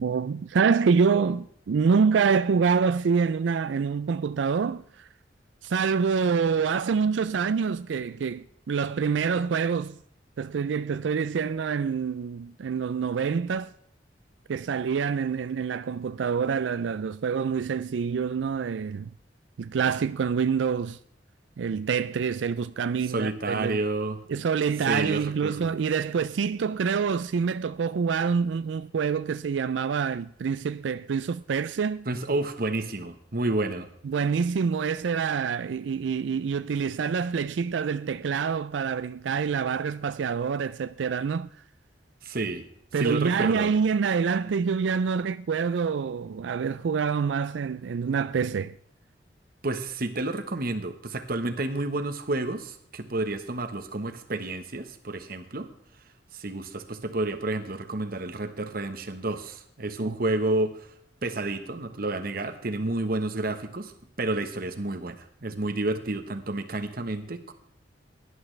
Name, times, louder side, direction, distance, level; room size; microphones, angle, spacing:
voice 1, 0.0-5.1 5.6-10.0 10.4-13.7 14.5-19.1 19.6-21.0 21.6-23.8 24.3-32.1 34.0-41.5 42.9-48.7 60.0-60.2, right 6 dB, 90° right, 0.4 m, -26 dB
voice 2, 23.1-24.2 24.9-25.7 32.1-33.9 42.2-42.6 43.0-43.7 49.6-55.7 56.3-60.9 61.2-63.9 64.2-67.5, right 2 dB, 55° right, 1.1 m, -30 dB
17.5 x 11.0 x 3.3 m
head